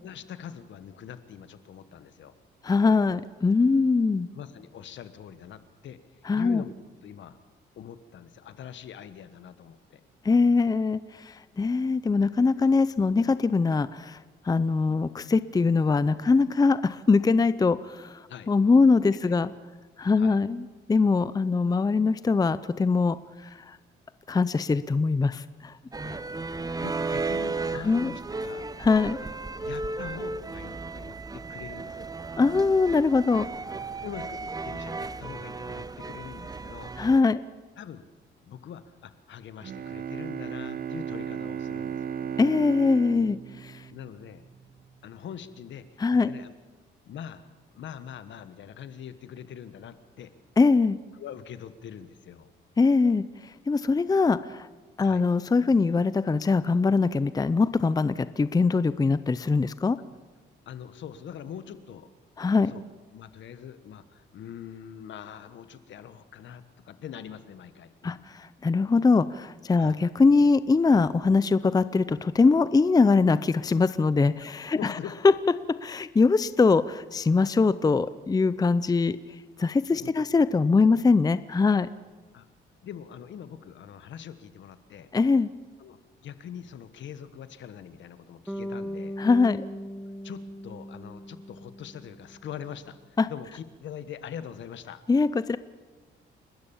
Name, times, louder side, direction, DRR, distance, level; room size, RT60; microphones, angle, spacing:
voice 1, 0.0-2.3 4.3-6.7 7.0-7.4 7.8-10.0 14.9-15.0 18.3-18.5 19.1-19.6 20.2-20.4 21.6-21.7 26.0-26.2 26.8-28.7 29.6-32.1 34.0-36.9 37.8-38.0 38.4-42.3 43.9-44.4 45.0-46.5 47.0-47.5 47.7-50.3 51.1-52.5 55.0-55.3 60.7-62.1 62.6-62.8 63.1-68.2 69.8-70.0 74.8-75.1 80.0-80.4 82.3-82.5 82.8-85.1 85.8-89.2 90.2-95.0, left 9 dB, 70° left, 12 dB, 1.3 m, -43 dB
voice 2, 2.6-4.3 6.3-6.6 10.2-14.2 14.4-19.5 20.0-23.2 23.4-23.8 24.3-25.8 27.8-28.1 28.8-29.2 32.4-33.5 37.0-37.4 42.4-43.8 46.0-46.3 50.6-51.0 52.8-53.2 53.7-54.7 55.0-60.0 62.4-62.7 68.0-74.9 75.8-79.2 79.6-81.9 85.1-85.5 89.2-89.7 93.2-93.3 95.1-95.6, left 4 dB, 20° left, 15 dB, 0.6 m, -22 dB
sound 1, 25.9-37.2, right 3 dB, 20° right, 0.8 m, -34 dB
Bowed string instrument, 39.6-44.6, right 8 dB, 50° right, 0.8 m, -35 dB
Bass guitar, 88.5-92.6, equal, ahead, 1.3 m, -38 dB
29.5 x 12.5 x 7.2 m, 1.3 s
cardioid pair, 90°, 20 cm